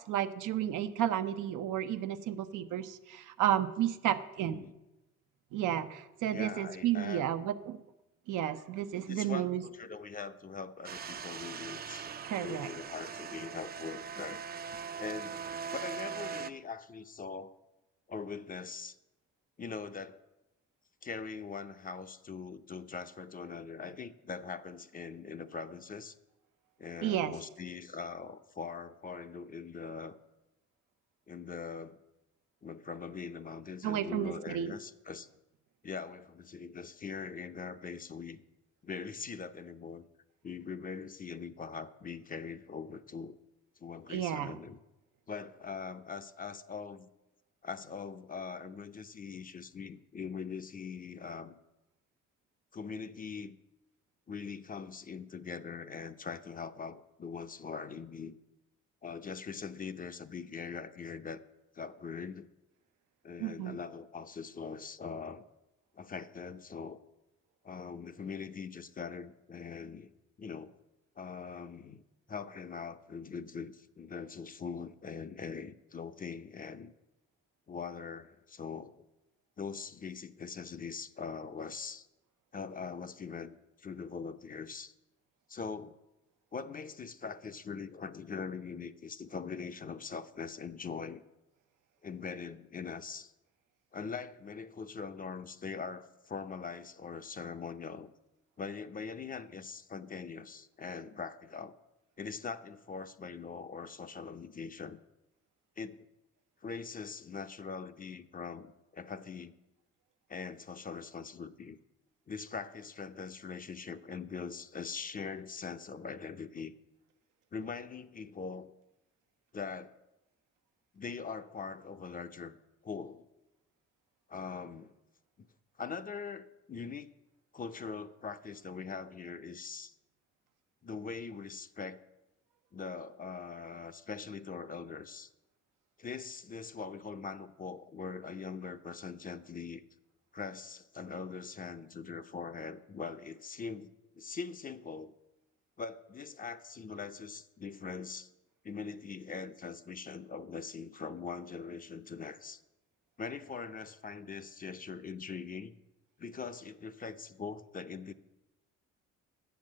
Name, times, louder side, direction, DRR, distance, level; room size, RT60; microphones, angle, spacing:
voice 1, 0.1-4.6 5.5-7.8 8.3-9.6 12.2-12.7 27.0-27.3 33.8-34.7 44.1-44.6 63.4-63.8, right 11 dB, 85° right, 9 dB, 0.7 m, -32 dB
voice 2, 6.3-7.4 8.8-12.1 12.4-14.4 15.0-17.5 18.1-19.0 19.6-20.2 21.0-26.2 26.8-30.2 31.3-32.0 32.6-35.3 35.8-38.4 38.8-40.1 40.4-43.3 43.8-44.8 45.3-47.1 47.6-51.6 52.7-53.6 54.3-58.4 59.0-61.4 61.7-62.5 63.2-65.5 66.0-67.0 67.6-70.1 70.4-70.7 71.2-76.9 77.7-79.0 79.6-82.1 82.5-84.9 85.5-86.0 86.5-91.2 92.0-93.3 93.9-98.1 98.6-101.7 102.2-105.0 105.8-106.1 106.6-109.5 110.3-111.8 112.3-116.7 117.5-118.7 119.5-119.9 120.9-122.6 122.8-123.2 124.3-124.9 125.4-125.5 125.8-127.1 127.5-129.9 130.8-132.0 132.7-135.3 136.0-139.8 140.3-145.1 145.8-148.3 148.6-152.6 153.2-155.7 156.2-158.1, left 5 dB, 30° left, 11 dB, 0.6 m, -42 dB
sound 1, 10.8-16.5, right 6 dB, 30° right, 0.4 m, -41 dB
9.3 x 7.4 x 7.5 m, 0.99 s
cardioid pair, 90°, 30 cm